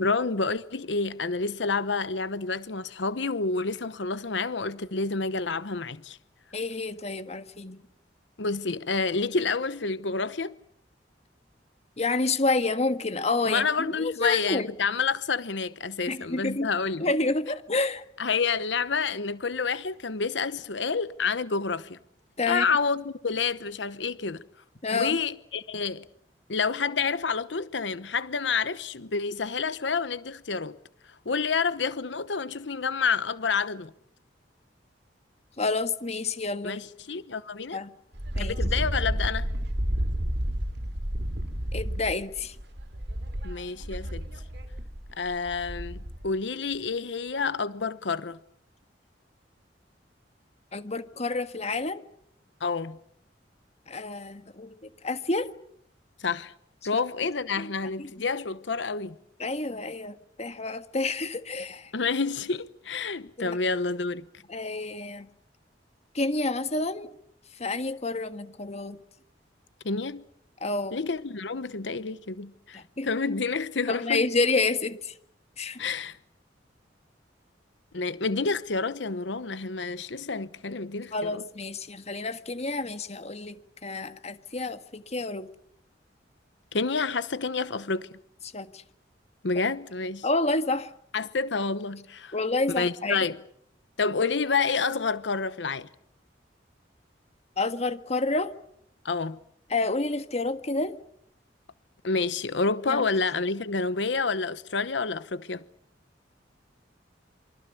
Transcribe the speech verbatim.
بران، بقولك ايه، انا لسه لعبه لعبه دلوقتي مع اصحابي ولسه مخلصه معاهم وقلت لازم اجي العبها معاكي. ايه هي؟ طيب عرفيني. بصي، آه ليكي الاول في الجغرافيا. يعني شوية ممكن اه ما يعني انا برضو مش شويه، يعني كنت هفهمك. عماله اخسر هناك اساسا، بس هقولك. ايوه. هي اللعبه ان كل واحد كان بيسأل سؤال عن الجغرافيا. آه تمام. عواصم بلاد مش عارف ايه كده. و اه آه، لو حد عرف على طول تمام، حد ما عرفش بيسهلها شويه وندي اختيارات. واللي يعرف بياخد نقطه ونشوف مين جمع اكبر عدد نقط. خلاص ماشي يلا بينا. ماشي، يلا بينا. آه، تحبي تبدأي ماشي. ولا أبدأ أنا؟ ابدأ انتي. ماشي يا ستي. أم... قوليلي ايه هي أكبر قارة؟ أكبر قارة في العالم؟ أو آه، أقول لك آسيا. صح، برافو. ايه ده ده احنا هنبتديها شطار قوي. أيوه أيوه، افتح بقى افتح. ماشي. طب يلا دورك. آه، كينيا مثلا في أنهي قارة من القارات؟ كينيا؟ ليه أو كده يا رب بتبدأي ليه كده؟ طب اديني طب اختيارات. نيجيريا يا ستي. ن- مديني اختيارات يا نوران، احنا مش لسه هنتكلم، اديني خلاص اختيارات. ماشي، خلينا في كينيا. ماشي هقول لك آه، آسيا أفريقيا أوروبا. كينيا، حاسة كينيا في أفريقيا. شاطر. بجد اه ماشي. والله صح. حسيتها والله. والله صح ماشي أيوة. طيب. طب قوليلي بقى ايه أصغر قارة في العالم؟ أصغر قارة؟ اه. آه، قولي الاختيارات كده. ماشي، أوروبا ولا أمريكا الجنوبية ولا أستراليا ولا أفريقيا؟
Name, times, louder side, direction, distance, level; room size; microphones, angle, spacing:
voice 1, 0.0-6.2 8.4-10.5 13.5-17.1 18.2-22.0 22.5-24.4 24.9-26.0 26.5-30.8 31.3-33.9 36.6-37.8 38.4-39.5 43.4-44.2 45.2-48.4 52.6-53.0 56.2-56.5 56.8-59.1 61.9-64.2 69.8-70.3 70.9-74.3 75.8-76.2 77.9-81.4 86.7-88.1 89.4-90.3 91.1-92.3 92.8-93.4 94.0-95.9 99.0-99.4 102.0-105.6, left 4 dB, 75° left, 0.9 m, -29 dB
voice 2, 6.5-7.8 12.0-14.7 16.1-16.7 17.0-18.0 22.4-22.7 24.8-25.2 35.6-36.8 37.7-37.9 38.3-38.5 41.7-42.5 50.7-52.0 53.9-55.5 56.9-57.0 57.6-57.7 58.0-58.1 59.4-61.9 63.4-63.6 64.5-65.3 66.1-67.1 67.6-69.0 70.6-71.0 72.7-73.1 73.9-75.1 75.6-75.8 81.1-85.5 88.5-88.8 90.2-90.9 92.3-93.2 97.6-98.6 99.7-101.0 102.9-103.0, left 3 dB, 35° left, 1.7 m, -29 dB
Wind, 38.1-46.3, equal, 65° right, 3.3 m, -31 dB
27.5 x 24.0 x 7.1 m
head